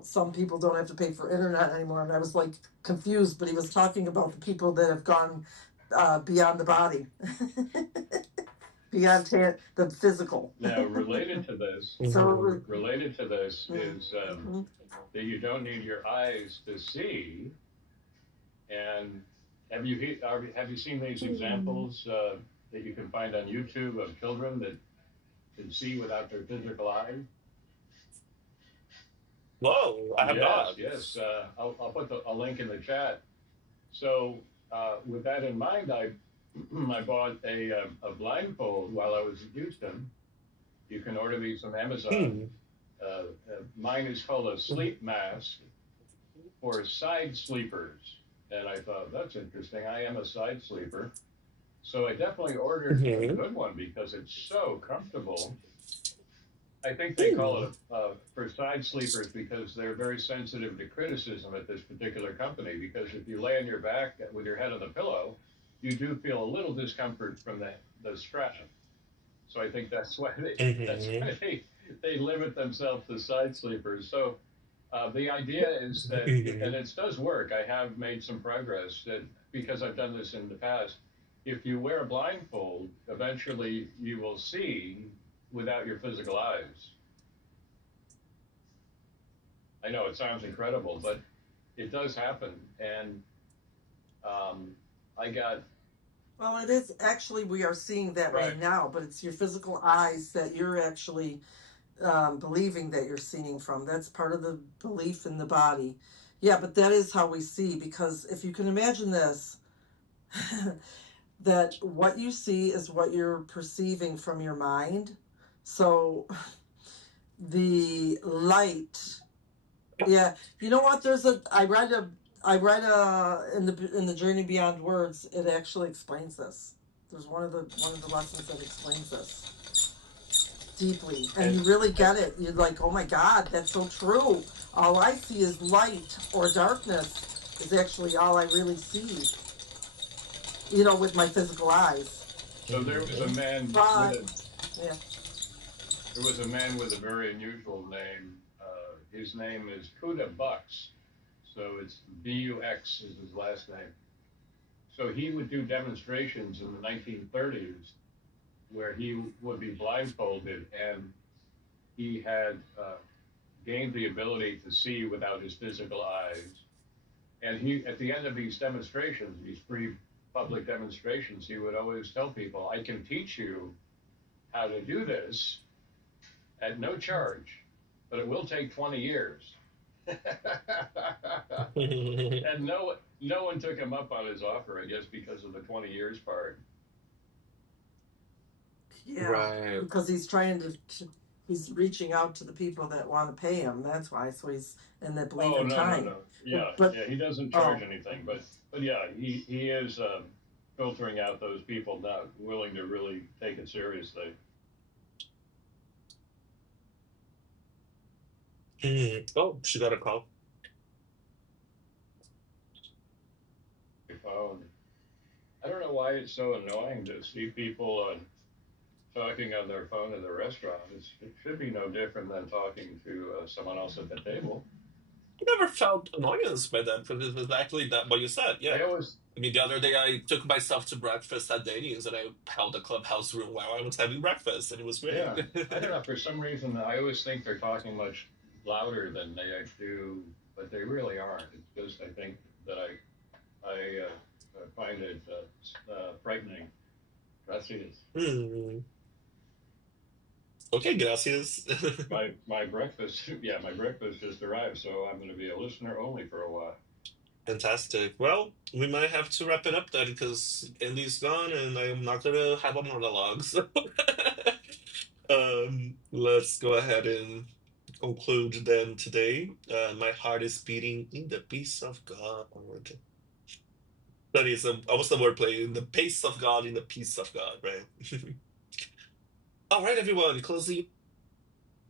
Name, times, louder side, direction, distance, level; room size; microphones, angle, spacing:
voice 1, 0.0-2.5 2.8-5.7 5.9-7.8 8.1-8.2 8.6-10.5 10.8-11.0 11.3-11.4 12.1-12.6 13.7-13.9 14.2-14.6 14.9-15.0 96.4-101.7 102.0-109.5 110.3-111.1 111.4-115.1 115.7-116.5 116.8-117.1 117.4-119.2 120.1-120.3 120.6-122.1 122.4-126.5 127.1-129.3 130.8-139.3 140.7-142.2 143.7-144.1 144.8-145.0 189.1-189.4 189.9-191.1 191.5-194.6 195.0-196.1 196.5-196.9 197.5-197.8, left 4 dB, 80° left, 0.7 m, -27 dB
voice 2, 10.6-12.0 12.7-14.5 15.1-17.5 18.7-19.2 19.7-22.4 22.7-24.7 25.6-27.2 28.9-29.0 30.2-33.2 33.9-34.4 34.7-36.1 36.5-40.1 40.9-42.4 43.0-45.6 46.6-48.2 48.5-51.1 51.8-55.5 56.8-65.3 65.8-68.6 69.5-70.6 70.9-74.4 74.9-79.3 79.5-81.0 81.4-85.1 85.5-86.9 89.8-91.2 91.8-93.2 94.2-94.8 95.2-95.6 98.3-98.5 131.4-131.6 132.0-132.1 142.6-144.2 146.1-150.9 151.4-153.9 155.0-157.8 158.7-161.1 162.0-163.0 163.6-166.5 167.4-170.0 170.3-173.7 174.5-175.6 176.2-176.3 176.6-177.6 178.1-179.6 180.1-181.7 182.4-186.5 195.4-200.3 200.8-204.3 214.1-214.7 215.6-218.2 219.1-225.3 228.7-229.1 235.1-240.3 240.6-242.3 242.6-243.0 243.6-244.2 244.5-246.7 247.5-248.0 252.1-256.8, left 3 dB, 45° left, 1.3 m, -35 dB
voice 3, 12.0-12.6 14.9-15.0 21.2-21.9 29.6-30.7 31.0-31.1 42.1-42.5 44.7-44.9 46.4-46.5 52.9-53.4 57.2-57.7 59.1-59.2 70.6-71.3 75.6-75.7 76.3-76.7 120.0-120.1 142.7-143.3 170.5-170.6 177.1-177.2 181.8-182.4 189.2-189.9 208.8-210.2 225.5-228.8 229.4-236.0 248.1-248.8 250.7-252.1 257.5-265.0 265.3-267.4 268.0-273.0 274.3-278.3 279.7-280.8, right 4 dB, 40° right, 0.4 m, -30 dB
sound 1, 127.7-147.0, left 4 dB, 25° left, 0.3 m, -37 dB
2.5 x 2.2 x 2.7 m
head